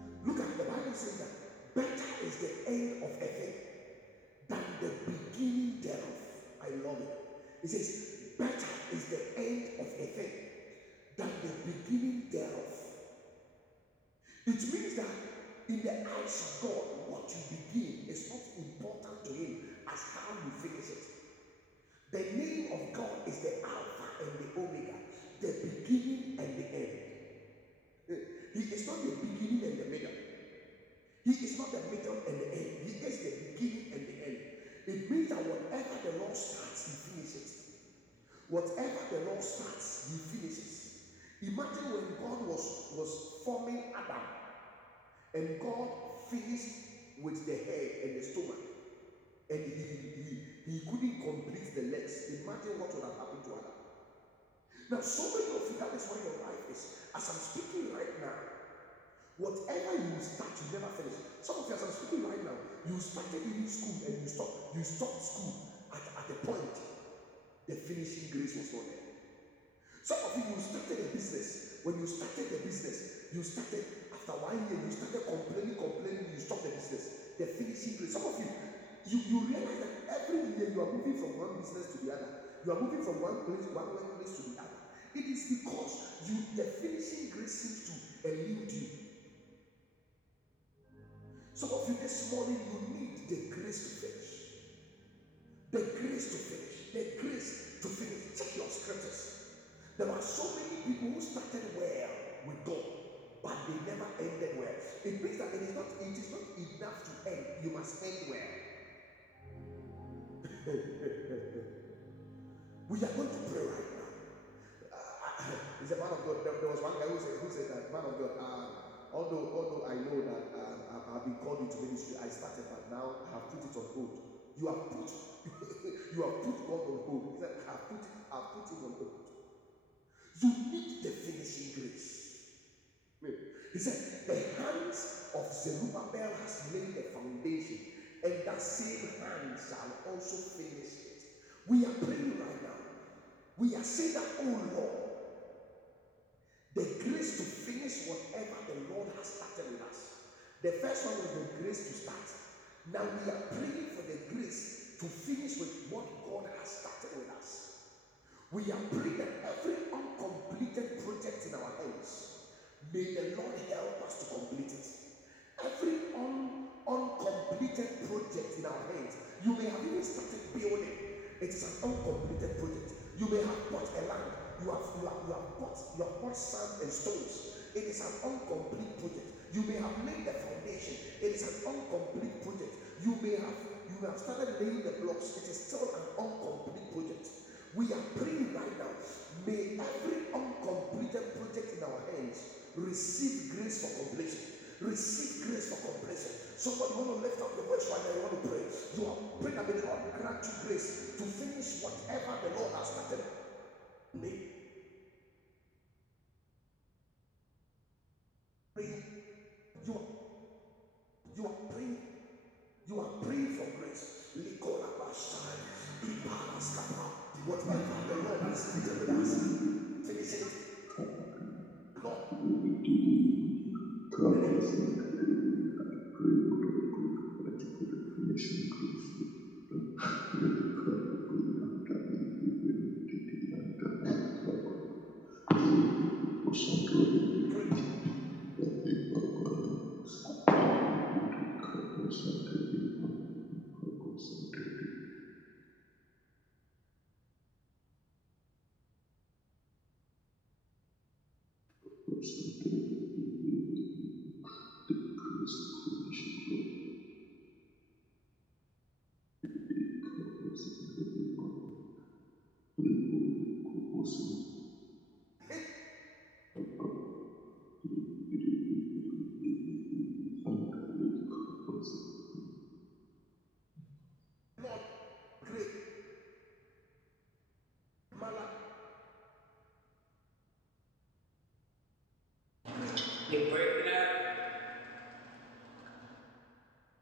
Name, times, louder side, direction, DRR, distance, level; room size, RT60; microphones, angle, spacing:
voice 1, 0.0-1.5 1.8-3.6 4.5-7.1 7.4-10.4 10.8-12.9 14.2-21.0 21.9-27.3 28.1-30.2 31.2-37.7 38.3-44.3 45.2-46.7 47.2-48.6 49.5-53.7 54.7-58.5 59.2-66.7 67.7-69.0 69.8-78.7 79.0-88.9 90.9-103.1 103.4-108.7 109.3-124.1 124.6-125.0 125.4-129.2 130.1-132.4 133.2-141.0 141.4-143.2 143.6-145.1 146.7-157.7 158.2-162.3 162.5-165.0 165.2-166.5 166.9-203.2 204.1-204.3 208.8-209.0 209.7-210.0 211.2-212.0 212.8-217.1 217.3-219.5 220.0-220.5 222.0-222.2 237.5-237.6 265.4-265.6 274.6-274.8 275.4-275.7 278.1-278.5 282.7-282.9, equal, 15° right, -4 dB, 0.5 m, -40 dB
Thunder, 169.8-181.4, equal, 90° right, 1.4 m, -53 dB
voice 2, 217.6-220.3 220.9-221.5 222.3-227.1 227.4-229.2 229.7-239.8 240.0-243.1 243.5-244.9 252.1-254.1 254.4-256.7 259.5-261.7 262.8-263.5 263.7-264.4 266.5-266.9 267.8-272.0 272.3-272.5 273.8-273.9, equal, 10° left, -5 dB, 0.8 m, -34 dB
voice 3, 282.6-286.2, right 1 dB, 35° right, -3 dB, 0.9 m, -36 dB
7.9 x 7.1 x 3.2 m, 2.9 s
head